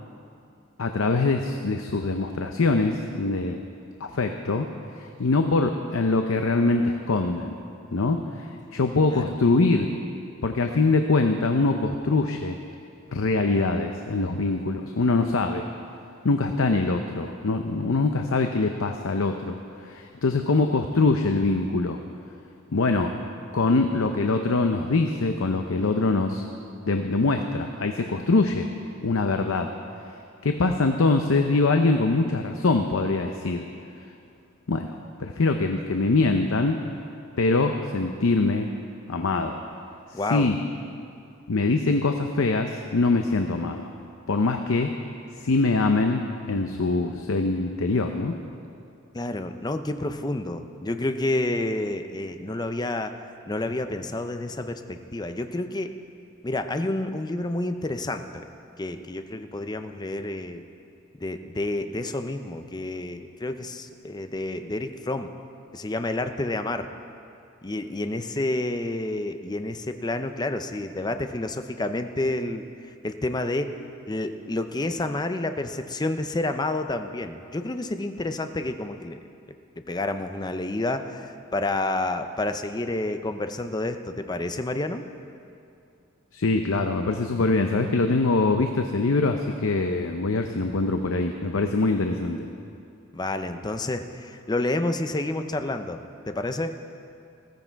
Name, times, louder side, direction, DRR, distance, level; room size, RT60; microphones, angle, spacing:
voice 1, 0.8-3.6 4.0-4.7 5.0-7.6 7.9-9.9 10.4-12.6 13.1-15.6 16.2-22.0 22.7-23.1 23.5-26.4 26.9-28.7 29.0-29.7 30.4-33.7 34.7-36.8 37.4-38.7 39.1-39.6 40.3-40.6 41.5-43.9 44.3-44.9 45.4-48.4 86.3-92.5, left 3 dB, 75° left, 5 dB, 0.7 m, -23 dB
voice 2, 40.1-40.5 49.1-53.1 53.5-56.0 56.4-58.5 58.8-60.6 61.2-65.3 65.7-66.9 67.6-72.6 73.0-73.8 74.1-79.2 79.8-85.0 93.1-96.0 96.3-96.8, left 2 dB, 20° left, 8 dB, 0.5 m, -29 dB
15.0 x 14.5 x 4.6 m, 2.5 s
head